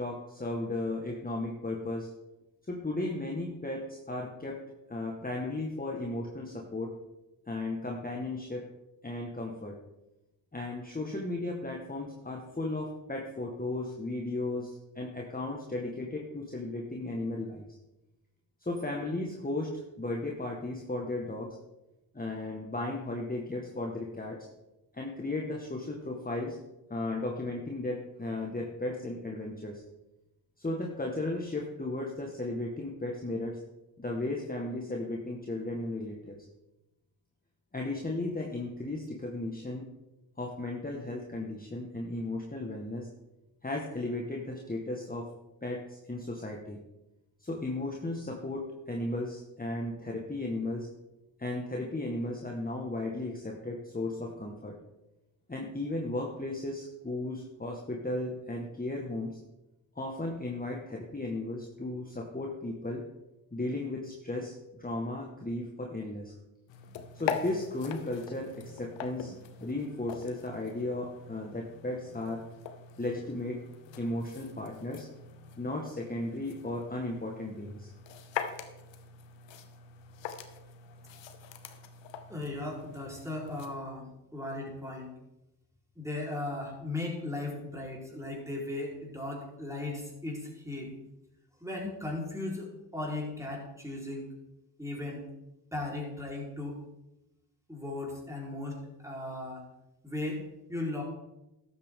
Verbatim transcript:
dog served uh, economic purpose. So today many pets are kept uh, primarily for emotional support and companionship and comfort. And social media platforms are full of pet photos, videos, and accounts dedicated to celebrating animal lives. So families host birthday parties for their dogs and buying holiday gifts for their cats and create the social profiles uh, documenting their, uh, their pets and adventures. So the cultural shift towards the celebrating pets mirrors the ways families celebrating children and relatives. Additionally, the increased recognition of mental health condition and emotional wellness has elevated the status of pets in society. So emotional support animals and therapy animals and therapy animals are now widely accepted source of comfort. And even workplaces, schools, hospital and care homes often invite therapy animals to support people dealing with stress, trauma, grief or illness. So this growing culture acceptance reinforces the idea uh, that pets are legitimate emotional partners, not secondary or unimportant beings. Uh, yeah, that's the uh, valid point. They uh, make life bright, like the way dog lights its heat. When confused or a cat choosing, even parrot trying to words and most uh, where you love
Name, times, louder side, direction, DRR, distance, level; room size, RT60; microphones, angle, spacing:
voice 1, 0.0-2.1 2.7-4.6 4.9-6.9 7.5-8.6 9.0-9.8 10.5-17.6 18.6-21.6 22.1-24.5 24.9-26.6 26.9-29.8 30.6-33.6 34.0-36.4 37.7-39.9 40.4-43.1 43.6-45.3 45.6-46.8 47.4-50.9 51.4-54.7 55.5-59.4 59.9-63.0 63.5-66.3 66.9-72.4 73.0-73.6 74.0-75.1 75.6-77.9, left 2 dB, 20° left, 0 dB, 1.7 m, -35 dB
sound 1, 66.7-83.7, left 7 dB, 90° left, 0.9 m, -43 dB
voice 2, 82.3-85.1 86.0-91.0 91.6-94.3 94.8-95.3 95.7-96.8 97.7-99.6 100.0-100.4 100.7-101.0, left 2 dB, 5° right, -3 dB, 4.4 m, -37 dB
12.0 x 8.5 x 3.8 m, 0.95 s
supercardioid pair, 45°, 43 cm